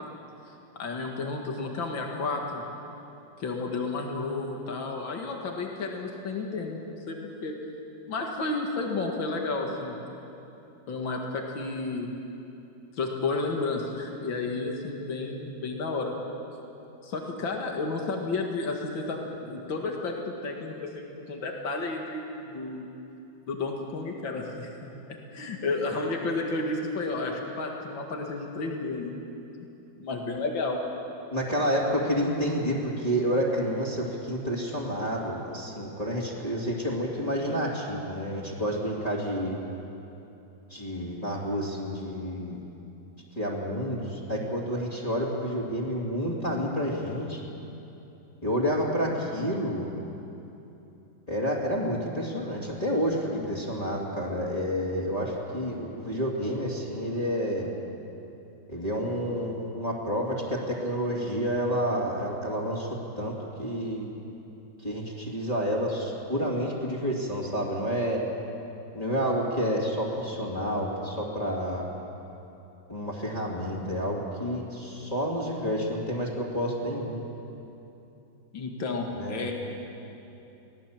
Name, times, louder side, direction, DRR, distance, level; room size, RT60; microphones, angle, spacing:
voice 1, 0.8-2.6 3.4-6.8 7.1-7.2 7.4-7.5 8.1-10.0 10.9-12.1 13.0-16.1 17.0-22.2 22.5-22.9 23.5-24.9 25.3-29.2 30.0-30.8 78.5-79.5, left 3 dB, 80° left, 1 dB, 2.6 m, -31 dB
voice 2, 31.3-39.6 40.7-42.6 43.4-47.4 48.4-49.9 51.3-57.7 58.7-62.9 63.2-64.1 64.8-68.3 68.9-71.9 72.9-77.2 79.1-79.5, equal, 20° left, -5 dB, 2.7 m, -29 dB
24.5 x 18.0 x 7.5 m, 2.9 s
omnidirectional pair, 2.1 m